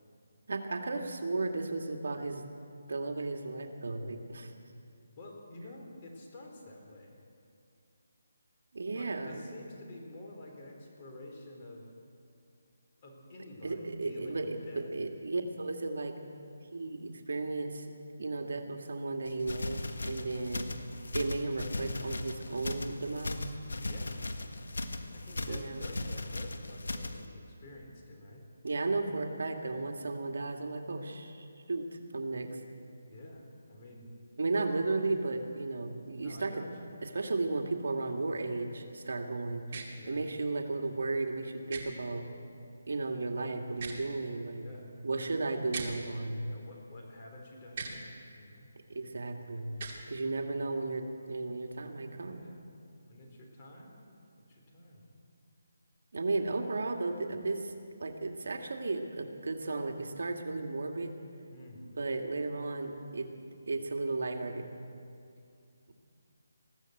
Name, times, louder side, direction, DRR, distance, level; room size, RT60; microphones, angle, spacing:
voice 1, 0.5-2.4 2.9-4.5 8.7-9.5 13.6-16.2 16.7-17.9 18.2-20.7 21.1-23.5 25.5-25.9 28.6-31.9 32.1-32.6 34.4-36.6 37.0-39.6 40.1-42.3 42.9-44.7 45.0-46.6 48.9-49.8 50.1-52.4 56.1-57.7 58.0-61.1 62.0-63.3 63.7-64.7, right 3 dB, 65° right, 4 dB, 2.2 m, -34 dB
voice 2, 5.2-7.2 8.9-11.9 13.0-14.9 20.1-20.4 23.9-24.1 25.1-28.4 33.0-34.1 36.2-36.9 40.0-40.2 44.5-44.9 46.4-48.1 48.4-48.7 52.4-52.6 53.1-53.9 54.4-55.0 61.5-61.8, left 1 dB, 25° left, 0 dB, 3.8 m, -49 dB
sound 1, 19.3-27.3, left 2 dB, 85° left, 1.7 m, -38 dB
sound 2, 39.7-39.9 41.7-41.8 43.7-44.0 45.7-45.9 47.7-48.0 49.7-50.0, right 4 dB, 30° right, 2.7 m, -39 dB
22.0 x 15.5 x 7.9 m, 2.5 s
hypercardioid pair, 170°, 0 cm